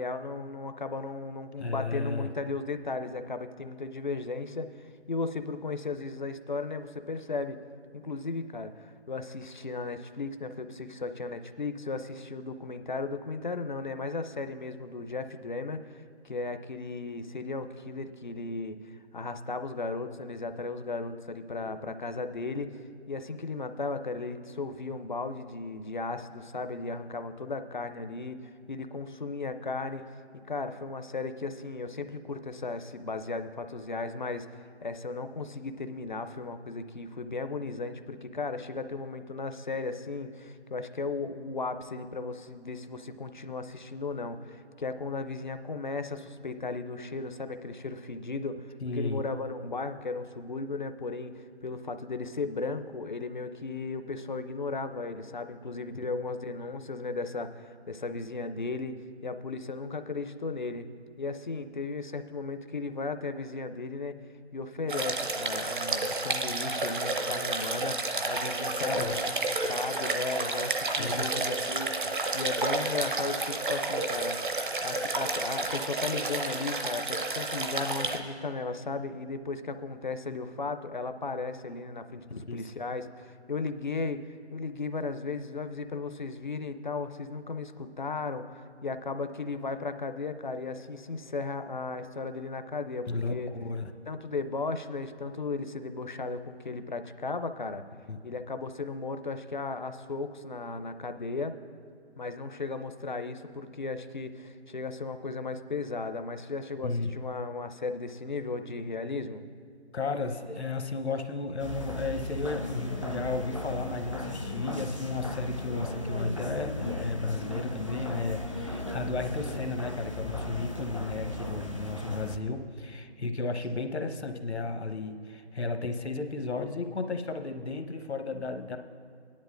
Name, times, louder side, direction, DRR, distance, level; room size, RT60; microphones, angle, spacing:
voice 1, 0.0-4.7 5.1-7.6 7.9-22.7 23.1-28.4 28.7-30.1 30.5-58.9 59.2-60.9 61.2-64.2 64.5-71.9 72.3-74.4 74.8-84.2 84.5-93.5 94.1-97.8 98.2-101.5 102.2-109.4, left 3 dB, 45° left, 9 dB, 0.5 m, -36 dB
voice 2, 1.6-2.3 21.6-21.7 48.8-49.2 68.8-69.5 71.0-71.3 82.5-82.6 93.1-93.9 98.1-98.2 106.8-107.1 109.9-128.8, left 3 dB, 75° left, 7 dB, 0.9 m, -33 dB
sound 1, 64.9-78.2, right 2 dB, 50° right, 0.8 m, -31 dB
sound 2, 111.6-122.4, left 2 dB, 30° right, 0.4 m, -36 dB
17.5 x 10.5 x 2.5 m, 2.2 s
figure-of-eight pair, 170°, 33 cm